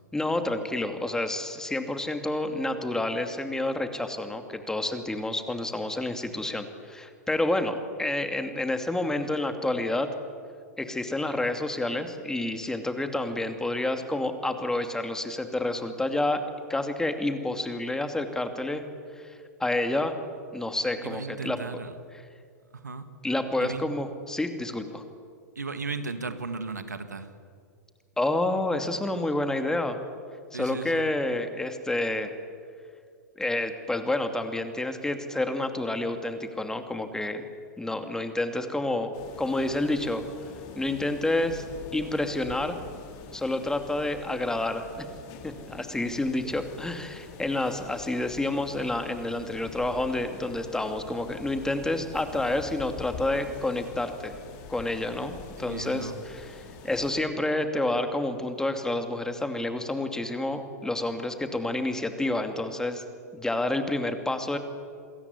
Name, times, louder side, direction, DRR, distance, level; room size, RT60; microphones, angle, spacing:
voice 1, 0.1-10.1 10.8-16.4 16.7-18.8 19.2-20.2 20.5-21.6 23.2-25.0 28.2-30.0 30.5-32.4 33.4-37.4 37.8-40.2 40.8-41.6 41.9-42.8 43.3-45.1 45.4-54.3 54.7-63.0 63.3-64.6, left 2 dB, 5° left, 7 dB, 2.6 m, -29 dB
voice 2, 21.0-21.9 22.7-23.0 23.6-23.9 25.6-27.3 30.5-31.1 55.2-55.3 55.6-56.2, right 4 dB, 80° right, 9 dB, 2.1 m, -35 dB
sound 1, 39.1-57.2, left 5 dB, 45° left, 4.4 m, -45 dB
27.5 x 22.0 x 9.7 m, 2.1 s
figure-of-eight pair, 100°, 9 cm